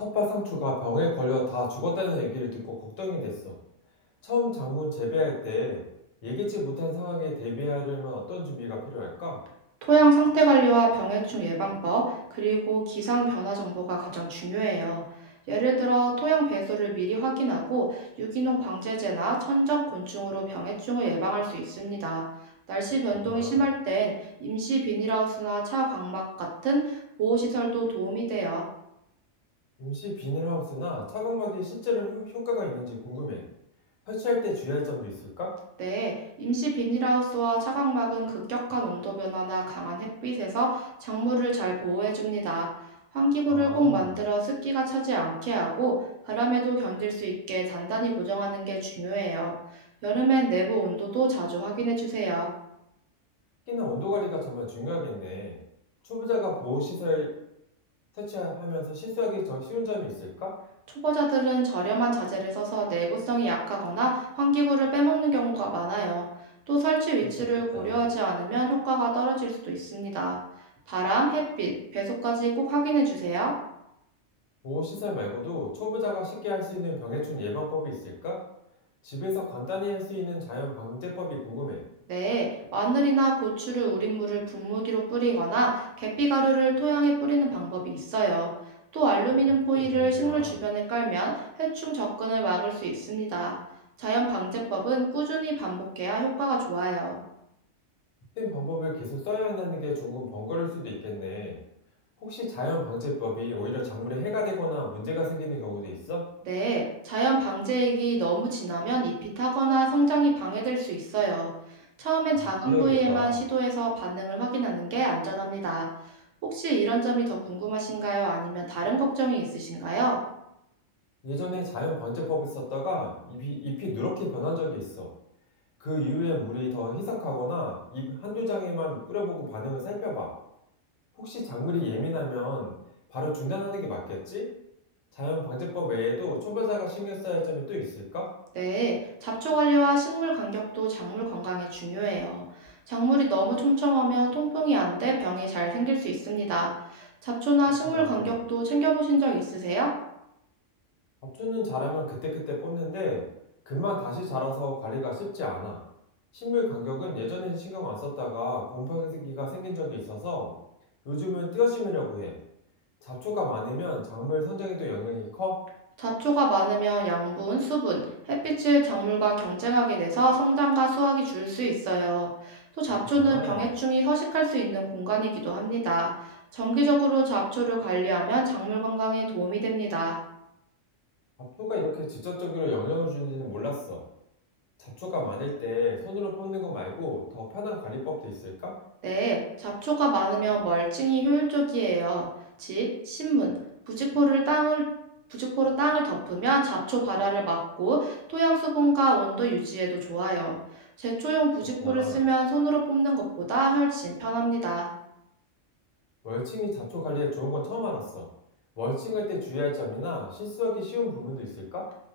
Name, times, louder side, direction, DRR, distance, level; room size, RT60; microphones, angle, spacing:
voice 1, 0.0-3.5 4.2-5.8 6.2-9.4 23.2-23.6 29.8-33.4 34.1-35.5 43.5-44.1 53.7-55.6 56.0-57.3 58.2-60.5 67.7-68.0 74.6-78.4 79.0-81.8 89.7-90.6 98.4-101.6 102.2-106.2 112.6-113.4 121.2-125.1 125.8-130.3 131.2-132.7 133.1-134.5 135.1-138.3 147.8-148.3 151.4-153.2 153.7-155.8 156.3-160.5 161.0-162.4 163.0-165.6 173.2-173.7 181.6-184.0 184.8-188.7 201.8-202.2 206.2-208.3 208.8-211.9, left 2 dB, 90° left, -1 dB, 1.1 m, -31 dB
voice 2, 9.8-15.0 15.5-22.2 22.7-28.6 35.8-42.7 43.1-46.0 46.2-52.5 61.0-66.3 66.7-70.4 70.9-73.5 82.1-88.5 88.9-93.6 94.0-97.2 106.5-111.5 112.0-115.9 116.4-120.2 138.6-149.9 166.0-180.2 189.0-192.3 192.6-193.5 193.9-194.9 195.3-204.9, right 2 dB, 80° right, 0 dB, 0.9 m, -26 dB
2.2 x 2.1 x 2.6 m, 0.80 s
omnidirectional pair, 1.3 m